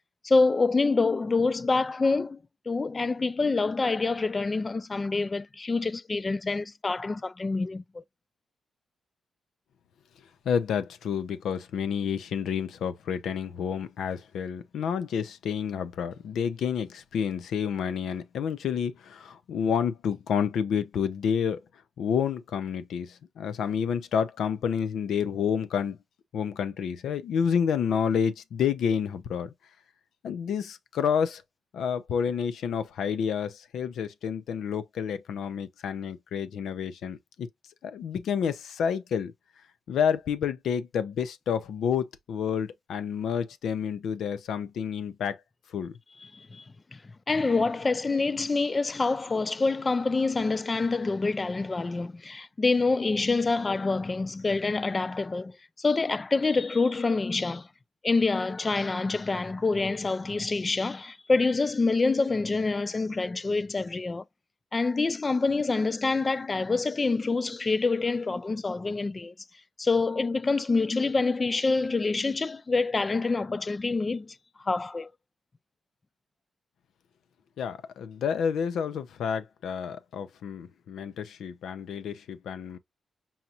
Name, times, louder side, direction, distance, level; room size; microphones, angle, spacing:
voice 1, 0.2-2.4 2.7-8.0 46.2-47.0 47.3-57.7 58.0-64.2 64.7-69.3 69.8-74.4 74.6-75.1, left 3 dB, 25° left, 0.3 m, -26 dB
voice 2, 10.5-21.6 22.0-26.0 26.3-29.5 30.2-31.4 31.7-37.5 37.8-39.3 39.9-45.4 45.7-45.9 77.6-82.8, left 7 dB, 85° left, 0.5 m, -29 dB
5.6 x 2.4 x 2.8 m
wide cardioid pair, 130°, 0 cm